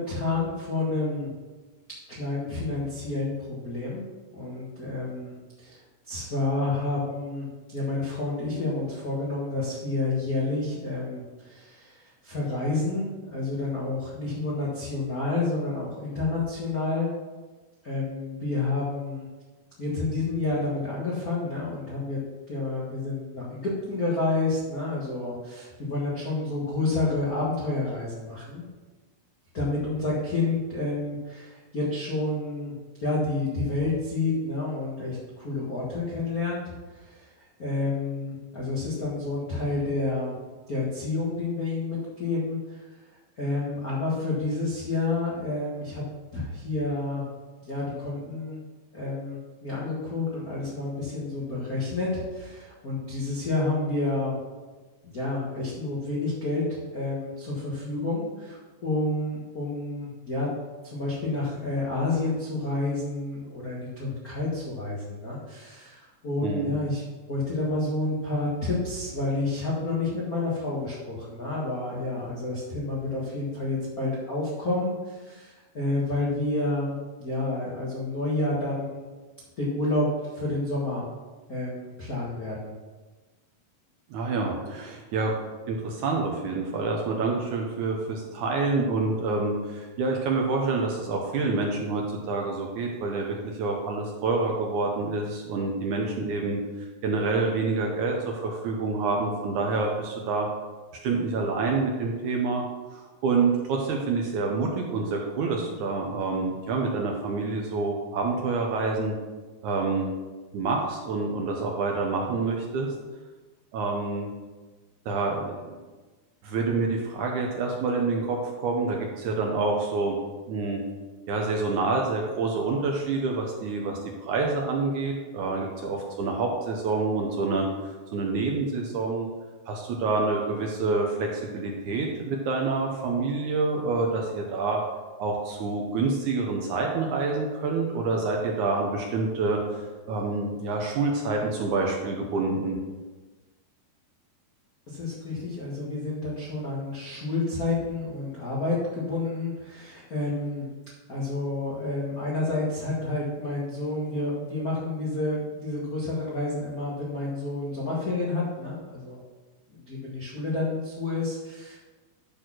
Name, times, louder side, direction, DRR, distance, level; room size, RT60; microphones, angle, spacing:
voice 1, 0.0-1.3 2.1-4.1 4.3-17.1 17.8-19.3 19.8-22.2 22.5-28.6 29.5-40.4 40.7-42.8 43.4-46.0 46.3-47.3 47.6-48.6 48.9-54.4 55.0-60.5 60.8-67.0 67.3-76.9 77.2-79.0 79.6-81.0 81.5-82.7 144.9-150.7 151.1-159.2 159.7-161.9, left 2 dB, 75° left, -6 dB, 0.8 m, -29 dB
voice 2, 84.1-85.3 85.7-96.6 97.0-100.5 101.0-102.6 102.9-109.2 109.6-110.1 110.5-112.9 113.7-114.3 115.1-115.8 116.4-120.2 120.5-120.8 121.3-129.3 129.7-134.8 135.2-139.8 140.1-142.8, right 3 dB, 75° right, 0 dB, 1.9 m, -27 dB
11.5 x 4.2 x 6.2 m, 1.3 s
omnidirectional pair, 4.4 m